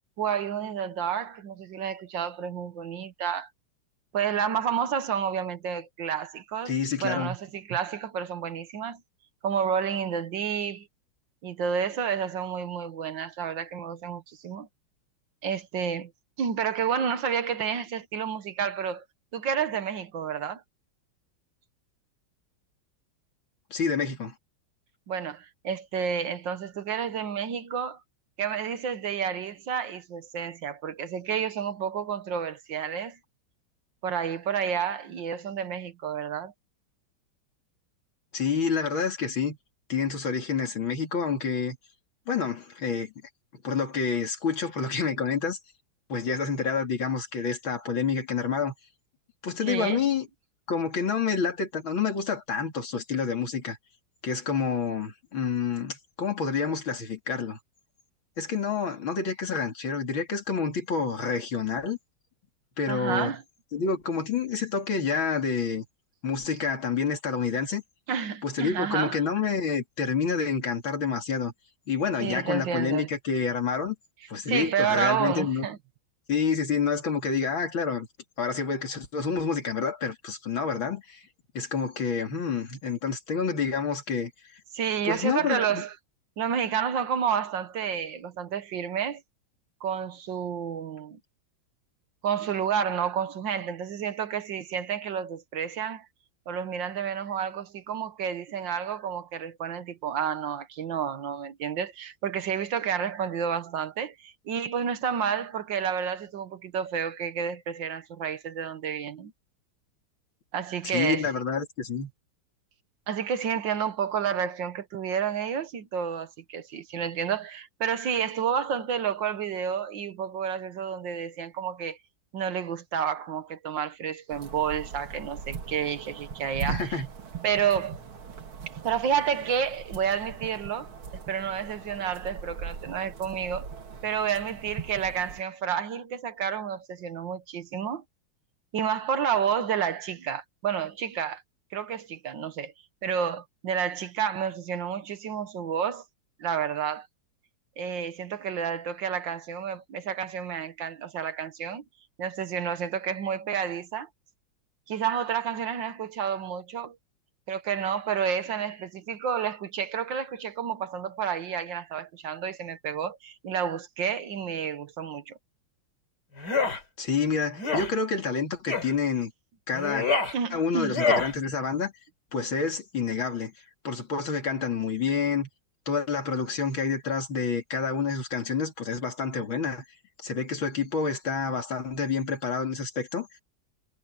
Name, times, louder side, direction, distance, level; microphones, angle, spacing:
voice 1, 0.2-3.5 4.1-6.7 7.0-9.0 9.4-10.9 11.4-14.7 15.4-16.1 16.4-19.0 19.3-20.6 25.1-28.0 28.4-33.2 34.0-36.5 49.6-50.0 62.9-63.4 68.1-69.2 72.2-73.1 74.5-75.8 84.7-85.9 86.4-89.2 89.8-91.2 92.2-96.1 96.5-109.3 110.5-111.3 113.1-122.0 122.3-127.0 127.4-128.0 128.8-133.7 134.0-138.0 138.7-141.4 141.7-142.7 143.0-146.0 146.4-147.1 147.8-151.8 152.2-154.1 154.9-157.0 157.5-165.4 170.3-171.0, right 8 dB, 65° right, 1.7 m, -30 dB
voice 2, 6.7-7.4 23.7-24.3 38.3-39.6 39.9-41.8 42.3-43.1 43.6-45.6 46.1-48.7 49.4-50.3 50.7-53.8 54.2-57.6 58.4-62.0 62.8-63.3 63.7-65.9 66.2-67.8 68.4-71.5 71.9-74.0 74.3-75.7 76.3-78.1 78.4-81.3 81.6-84.6 85.0-85.8 110.8-112.1 126.7-127.1 167.0-169.3 169.7-170.1 170.5-171.9 172.3-173.5 173.8-175.5 175.9-179.8 180.2-183.3, left 5 dB, 70° left, 3.6 m, -28 dB
sound 1, 124.3-135.4, right 6 dB, 80° right, 2.8 m, -40 dB
sound 2, 166.4-166.8 167.6-167.9 168.7-168.9 169.7-170.3 170.9-171.3, left 4 dB, 55° left, 3.8 m, -26 dB
omnidirectional pair, 2.2 m